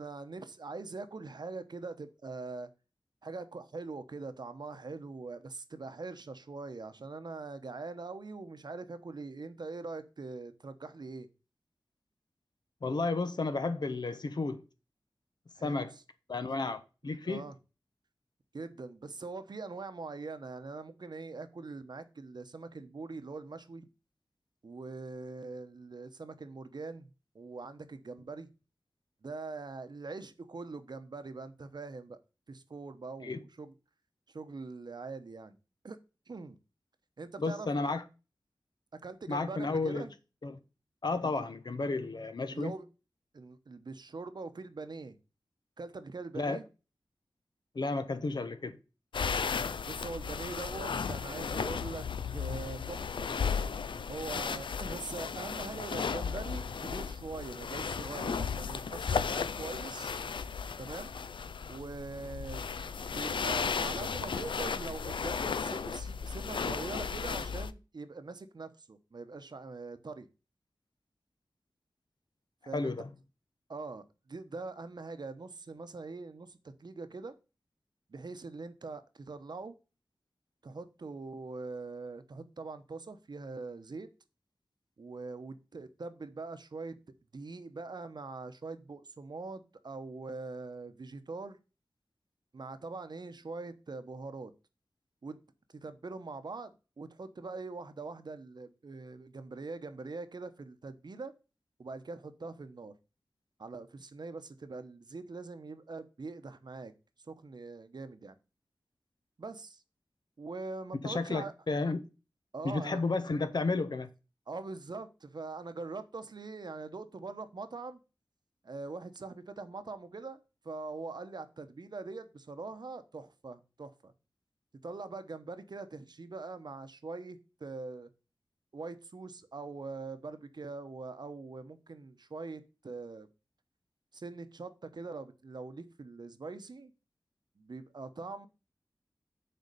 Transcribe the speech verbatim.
انا نفسي عايز اكل حاجه كده تبقى حاجه كو- حلوه كده طعمها حلو بس تبقى حرشه شويه عشان انا جعان قوي ومش عارف اكل ايه. انت ايه رايك ت- ترجح لي ايه؟ والله بص انا بحب السي فود، حلو الس- السمك بانواعه ليك فيه. اه، جدا. بس هو في انواع معينه، يعني انا ممكن ايه اكل معاك السمك البوري اللي هو المشوي، والسمك المرجان، وعندك الجمبري. ده العشق كله الجمبري بقى، انت فاهم بقى، فسفور بقى اكيد. وشغل، شغل عالي يعني. انت بص بتعرف؟ انا معاك اكلت معاك جمبري من قبل اول كده؟ الشغل. اه طبعا الجمبري اللي المشوي. هو ال- ال- بالشوربه وفي البانيه. اكلت قبل كده البانيه؟ لا لا، ما اكلتوش قبل كده. بص، هو البانيه دوت انا عايز اقول لك آه، تحفه. هو بس اهم حاجه يبقى الجمبري كبير شويه، ما يبقاش صغير عشان يتقطع معاك كويس. تمام. و بيبقى على قد ما تقدر لو الجمبري س- س- سنه صغيره كده عشان يبقى ماسك نفسه، ما يبقاش آه، طري. فاهم حلو انت؟ ده. اه، دي ده اهم حاجه، نص مثلا ايه، نص التتليجه كده، بحيث ان انت تطلعه، تحطه آه، تحط طبعا طاسه فيها زيت، و- وتتبل بقى شويه دقيق بقى مع شويه بقسماط او آه، فيجيتار، مع طبعا ايه شويه آه، بهارات، وتتبلهم مع بعض، وتحط بقى ايه واحده واحده ال- آه، جمبريه جمبريه كده في التتبيله، وبعد كده تحطها في النار على في الصينية. بس تبقى الزيت لازم يبقى بيقدح معاك سخن جامد يعني. بس وما انت بتقعدش ع... شكلك آه، مش اه انا، بتحبه بس انت بتعمله كمان. اه بالظبط. فانا جربت اصلي ايه يعني، دقته بره في مطعم، آه واحد صاحبي فتح مطعم وكده، فهو قال لي على التتبيله ديت بصراحه تحفه تحفه. تطلع بقى الجمبري كده، تحشيه بقى مع شويه آه وايت صوص او آه باربيكيا، و- او ممكن شويه آه سنه شطه كده، لو بت... لو ليك في السبايسي، بيبقى طعم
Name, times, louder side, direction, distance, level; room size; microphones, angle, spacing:
voice 1, 0.0-2.7 3.2-11.3 15.6-15.9 17.2-17.5 18.5-23.9 24.6-27.1 27.3-28.5 29.2-32.2 32.5-33.7 34.3-35.6 35.8-36.0 36.3-36.6 37.2-37.9 39.0-40.1 41.3-41.4 42.5-42.9 43.3-45.2 45.8-46.6 49.9-52.0 52.3-53.3 54.1-60.1 60.8-61.1 61.7-62.6 63.1-70.3 72.7-72.9 73.7-77.3 78.1-79.7 80.6-84.1 85.0-86.9 87.3-91.6 92.5-94.5 95.2-95.4 95.7-101.3 101.8-102.9 103.6-106.9 107.3-108.3 109.4-109.8 110.4-111.5 112.5-113.0 114.5-118.0 118.6-124.1 124.8-128.1 128.7-133.3 134.1-136.9 137.6-138.5, right 3 dB, 60° right, 0.9 m, -43 dB
voice 2, 12.8-14.6 15.6-15.9 16.3-17.5 33.2-33.4 37.4-38.0 39.3-40.1 40.4-40.6 41.0-42.7 46.3-46.6 47.7-48.8 72.7-73.1 111.0-112.0 112.6-114.1, left 3 dB, 60° left, 0.9 m, -32 dB
sound 1, 49.1-67.7, left 6 dB, 80° left, 0.5 m, -35 dB
6.7 x 4.3 x 6.5 m
wide cardioid pair, 70°, 8 cm